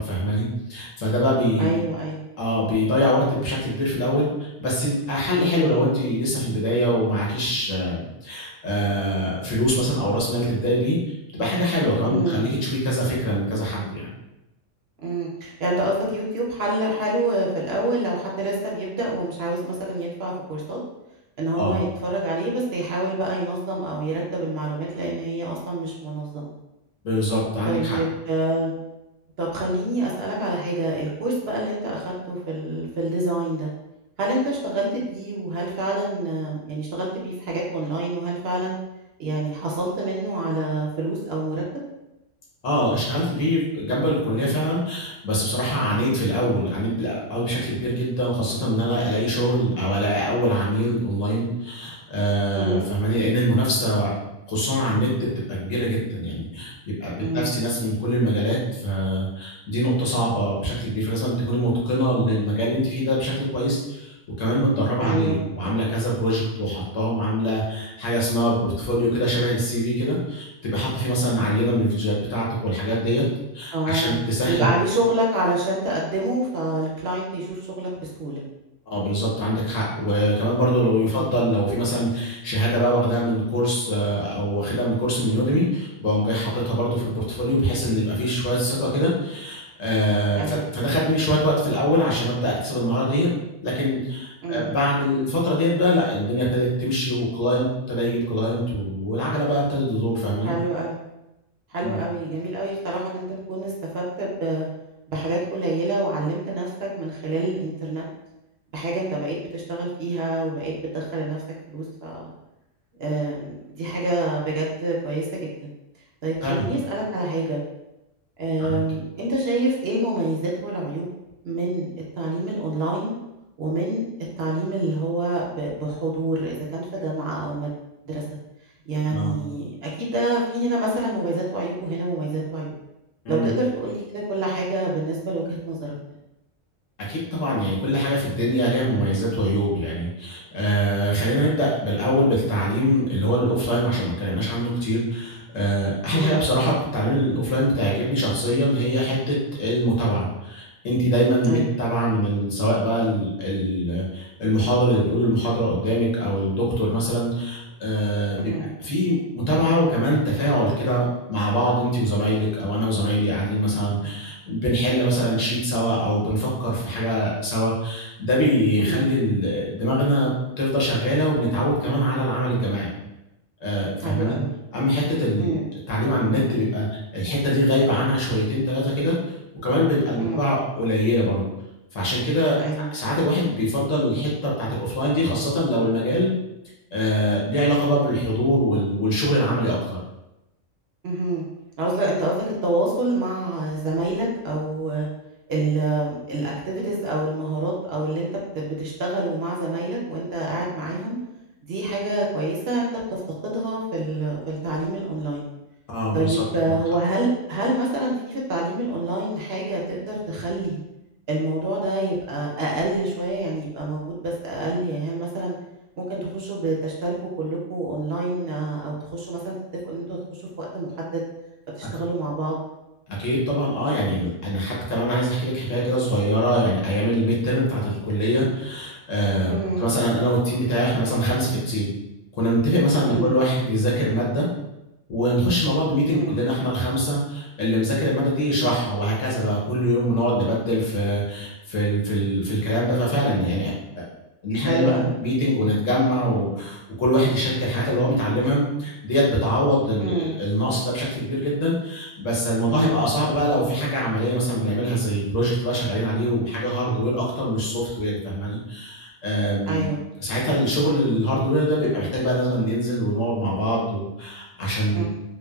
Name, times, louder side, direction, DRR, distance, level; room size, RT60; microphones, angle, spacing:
voice 1, 0.0-1.8 2.4-4.3 4.6-11.0 11.3-14.1 21.6-21.8 27.0-28.0 42.6-54.1 54.5-73.2 73.5-74.7 78.9-93.3 93.6-100.5 101.8-102.0 116.4-116.7 118.6-118.8 129.1-129.3 133.2-133.5 137.1-158.5 158.8-172.9 173.6-174.4 174.7-175.6 175.9-176.9 177.1-179.1 179.6-181.4 181.9-182.6 182.9-186.3 186.9-190.0 205.9-206.8 221.8-221.9 223.1-231.9 232.3-234.5 235.1-243.7 244.0-244.1 244.4-259.9 260.2-265.0, equal, 85° left, -4 dB, 1.2 m, -23 dB
voice 2, 1.6-2.2 5.5-5.9 12.0-12.5 15.0-20.8 21.4-26.5 27.7-28.8 29.4-33.7 34.2-38.8 39.2-41.8 52.5-52.9 57.2-57.6 65.0-65.4 73.7-78.4 81.1-81.3 90.4-90.7 94.4-94.7 100.4-101.0 101.7-104.7 105.1-108.1 108.7-111.4 111.7-112.2 113.0-115.7 116.2-117.6 118.4-121.1 121.4-123.1 123.6-124.0 124.4-127.7 128.0-128.2 128.9-132.7 133.3-135.9 146.1-146.5 151.5-151.7 158.4-158.7 168.8-169.1 174.0-174.5 175.4-175.6 180.2-180.5 182.6-182.9 191.0-191.4 191.8-195.1 195.5-201.2 201.6-205.5 206.1-210.8 211.3-215.6 216.0-219.6 219.8-221.2 221.8-222.6 229.5-229.9 233.0-233.4 236.1-236.4 244.5-245.2 250.0-250.4 252.7-253.0 259.7-260.0 264.9-265.0, right 2 dB, 65° right, -3 dB, 0.7 m, -27 dB
3.1 x 2.0 x 2.2 m, 0.92 s
omnidirectional pair, 1.3 m